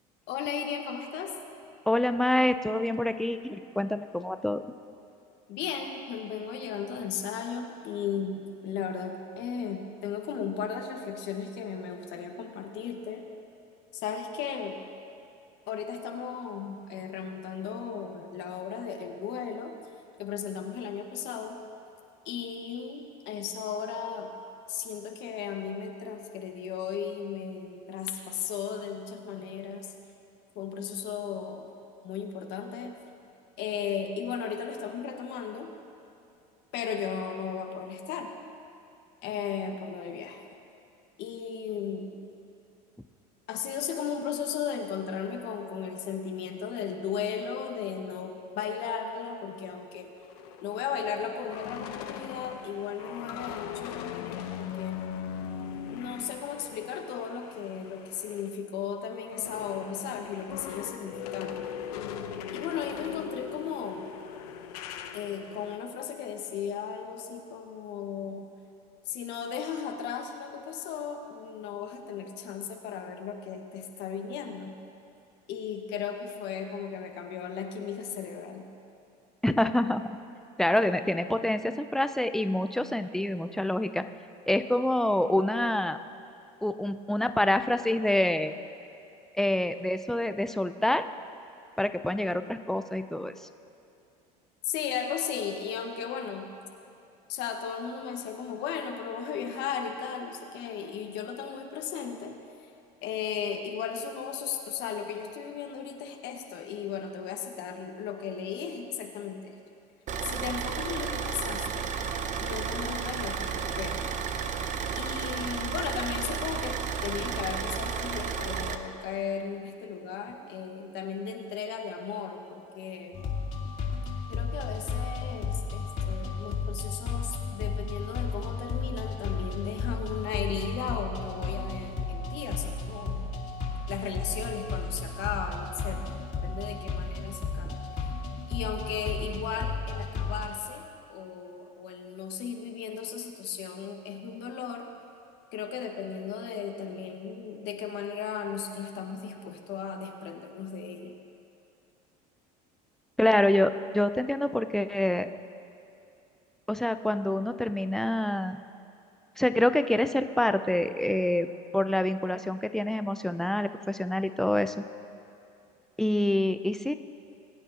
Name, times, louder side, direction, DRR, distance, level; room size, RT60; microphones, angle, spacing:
voice 1, 0.3-1.3 5.5-13.3 13.9-14.8 15.7-19.7 20.2-21.6 22.2-24.4 24.7-29.9 30.5-31.7 32.0-32.9 33.6-35.7 36.7-38.3 39.2-40.4 41.2-42.2 43.5-50.1 50.6-55.1 55.9-61.7 62.5-64.1 65.1-68.5 69.0-74.8 75.5-78.7 94.6-96.5 97.3-102.3 103.0-109.6 110.2-111.9 112.4-114.0 114.9-123.2 124.3-133.2 133.9-138.1 138.5-140.8 141.1-144.9 145.5-151.1, left 7 dB, 60° left, 4 dB, 1.4 m, -36 dB
voice 2, 1.9-4.6 79.4-80.0 80.6-84.1 84.5-86.0 86.6-88.6 89.3-91.1 91.8-93.5 137.6-137.7 153.2-155.3 156.7-158.6 159.4-164.8 166.0-166.9, left 1 dB, ahead, 10 dB, 0.5 m, -27 dB
sound 1, 50.2-58.6 58.9-65.8, left 9 dB, 75° left, 0.8 m, -40 dB
Car / Idling, 110.1-118.7, right 6 dB, 40° right, 0.7 m, -32 dB
sound 2, 123.1-140.5, left 4 dB, 40° left, 2.5 m, -33 dB
21.5 x 9.1 x 2.8 m, 2.6 s
hypercardioid pair, 90°, 20 cm